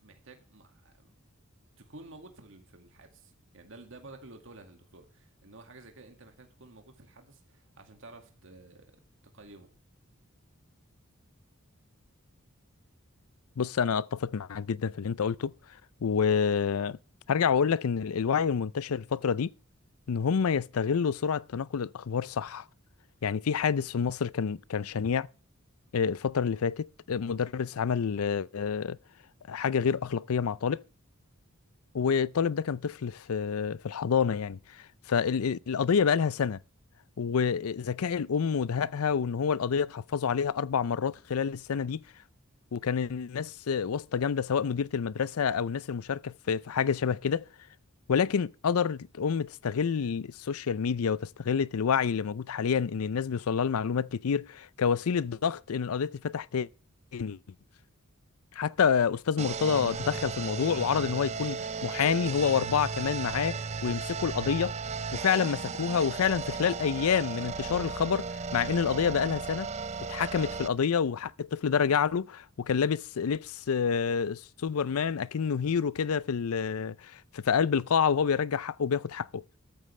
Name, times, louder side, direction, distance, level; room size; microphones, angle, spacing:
voice 1, 0.0-1.1 1.8-9.0 9.3-9.7, right 2 dB, 60° right, 2.0 m, -51 dB
voice 2, 13.6-15.5 16.0-17.0 17.3-19.5 20.1-22.6 23.2-25.3 25.9-29.0 29.5-30.8 31.9-36.6 37.2-42.0 42.7-47.4 48.1-56.7 57.1-57.4 58.6-64.7 65.1-68.3 68.5-69.7 70.1-79.4, left 6 dB, 90° left, 0.5 m, -28 dB
sound 1, 59.4-70.7, right 5 dB, 30° right, 0.5 m, -35 dB
14.0 x 12.5 x 3.3 m
head